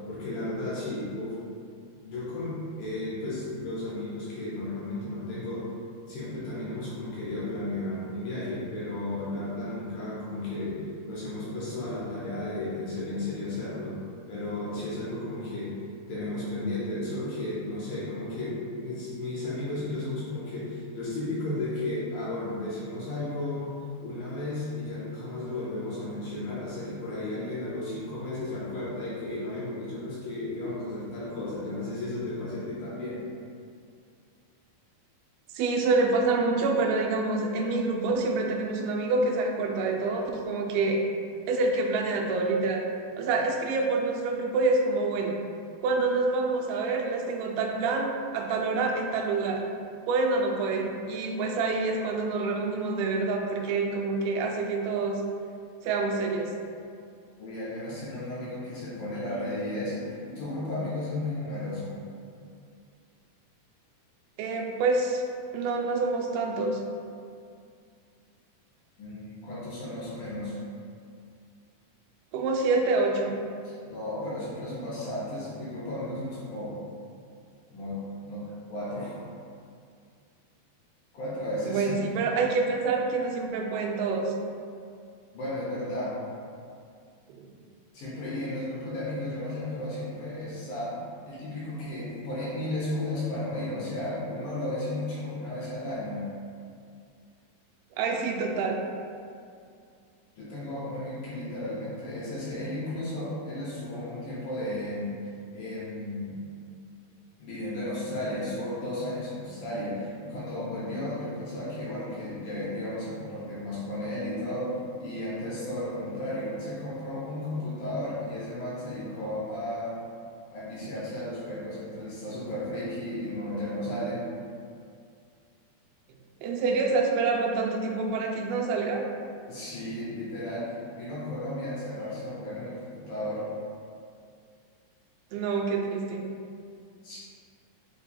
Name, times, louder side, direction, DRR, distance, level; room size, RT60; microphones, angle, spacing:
voice 1, 0.1-1.4 2.0-5.6 6.1-10.8 11.1-14.0 14.3-15.7 16.1-23.7 24.0-33.2 57.4-62.0 69.0-70.6 73.6-76.8 77.7-79.1 81.1-82.3 85.3-86.2 87.9-90.9 91.3-96.3 100.4-106.4 107.4-114.7 115.0-119.9 120.5-124.2 129.5-130.7 131.0-133.5 137.0-137.2, left 1 dB, 75° left, -8 dB, 2.1 m, -34 dB
voice 2, 35.5-41.0 41.5-42.8 43.2-45.4 45.8-49.6 50.1-55.2 55.8-56.5 64.4-65.2 65.5-66.8 72.3-73.4 81.7-84.3 87.3-87.5 98.0-98.8 126.4-129.0 135.3-136.3, right 3 dB, 90° right, 1 dB, 2.4 m, -27 dB
5.6 x 2.2 x 4.2 m, 2.3 s
omnidirectional pair, 4.2 m